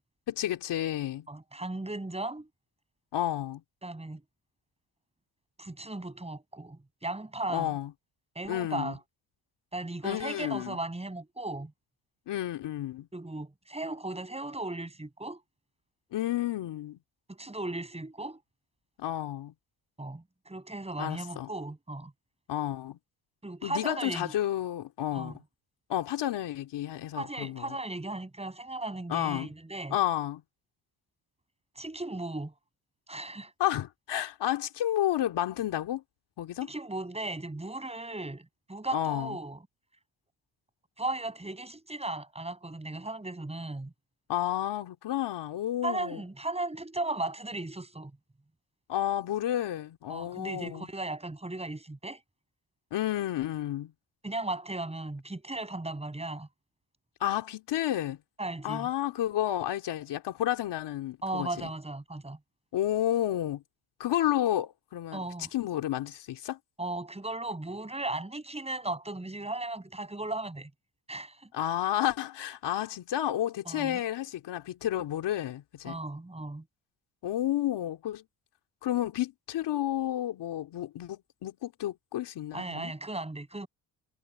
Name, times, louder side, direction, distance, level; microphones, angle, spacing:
voice 1, 0.3-1.3 3.1-3.6 7.5-7.9 8.5-8.9 10.0-10.8 12.3-13.1 16.1-17.0 19.0-19.5 21.0-21.5 22.5-23.0 23.6-25.4 25.9-27.8 29.1-29.5 29.9-30.4 33.6-36.0 36.4-36.7 38.9-39.4 44.3-46.2 48.9-50.9 52.9-53.9 57.2-58.2 58.6-61.5 62.7-63.6 64.0-65.2 65.5-66.6 71.5-76.0 77.2-78.2 78.8-82.9, left 12 dB, 70° left, 2.7 m, -31 dB
voice 2, 1.3-2.5 3.8-4.2 5.6-7.8 8.4-9.0 9.7-11.7 13.1-15.4 17.3-18.4 20.0-22.1 23.4-24.3 25.1-25.3 27.2-30.0 31.8-32.5 33.1-33.5 36.6-39.6 41.0-43.9 45.8-48.1 50.1-52.2 54.2-56.5 58.4-58.9 61.2-62.4 65.1-65.5 66.8-70.7 71.1-71.5 73.7-74.0 75.8-76.6 82.5-83.7, right 2 dB, 15° right, 7.1 m, -36 dB
supercardioid pair, 70°, 43 cm